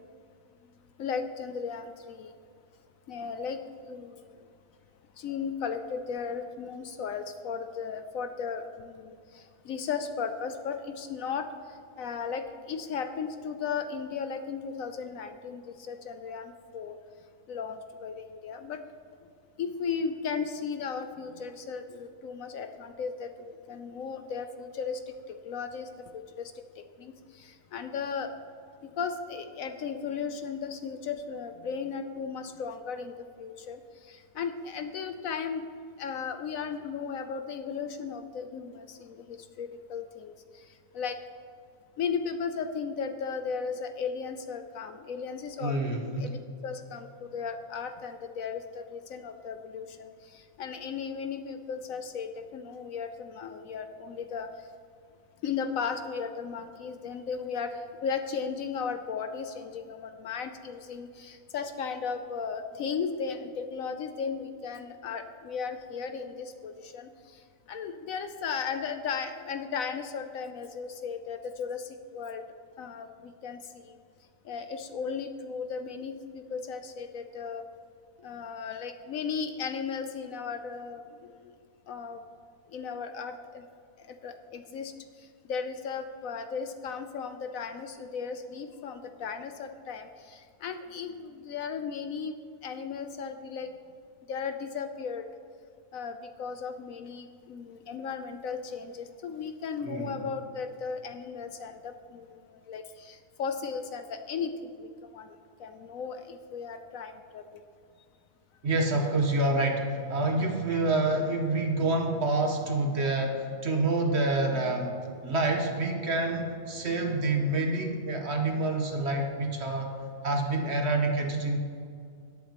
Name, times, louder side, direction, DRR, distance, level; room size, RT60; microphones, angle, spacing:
voice 1, 1.0-2.3 3.1-3.6 3.9-4.2 5.2-11.5 12.0-17.0 17.5-18.8 19.6-25.1 25.4-28.3 29.0-33.8 34.1-35.6 36.0-40.3 40.9-41.2 42.0-45.8 46.2-46.4 46.6-54.5 55.4-57.7 58.0-67.1 67.7-72.4 72.8-73.6 73.9-74.0 74.5-77.6 78.2-81.0 81.9-82.2 82.7-83.6 84.2-84.9 85.5-92.3 92.6-93.7 94.3-95.3 95.9-102.3 102.7-107.4, left 6 dB, 70° left, 8 dB, 0.9 m, -36 dB
voice 2, 45.6-46.3 99.9-100.1 108.6-115.0 115.2-119.9 120.2-121.6, right 2 dB, 45° right, 3 dB, 1.3 m, -27 dB
18.5 x 8.2 x 3.0 m, 2.4 s
omnidirectional pair, 1.6 m